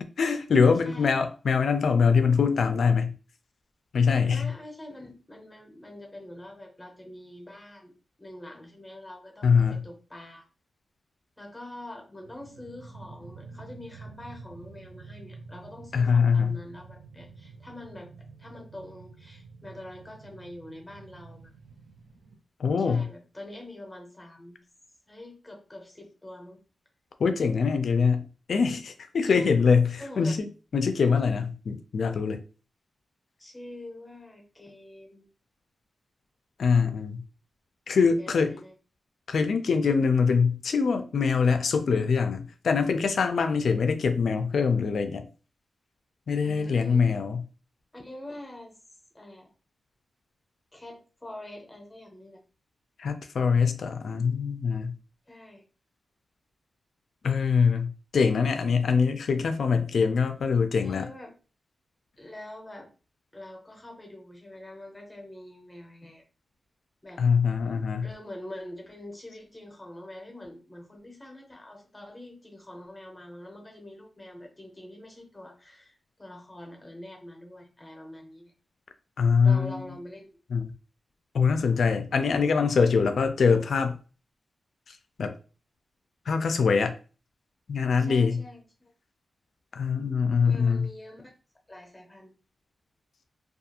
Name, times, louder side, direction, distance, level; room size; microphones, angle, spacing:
voice 1, 0.2-3.1 3.9-4.5 9.4-9.8 15.9-16.6 22.6-23.1 27.2-30.5 30.7-32.4 36.6-37.2 37.9-38.6 39.3-45.2 46.3-47.4 53.0-54.9 57.2-61.1 67.2-68.1 79.2-79.9 80.5-80.7 81.3-84.0 84.9-85.3 86.3-86.9 87.7-88.4 89.7-90.8, left 5 dB, 65° left, 0.3 m, -23 dB
voice 2, 0.8-1.2 4.3-7.9 8.2-10.5 11.4-18.1 18.4-21.5 22.8-24.6 25.1-26.6 29.3-29.5 30.0-30.3 33.4-35.3 38.2-38.7 46.4-47.1 47.9-48.8 49.1-49.5 50.7-52.4 55.3-55.6 60.8-61.3 62.2-62.9 63.3-66.2 67.0-67.2 68.0-78.5 79.4-80.3 88.0-88.9 90.4-91.3 91.7-92.3, left 1 dB, 10° left, 0.6 m, -45 dB
somewhere under the sea, 12.2-22.4, right 4 dB, 65° right, 0.5 m, -48 dB
2.4 x 2.3 x 2.8 m
wide cardioid pair, 150°, 0 cm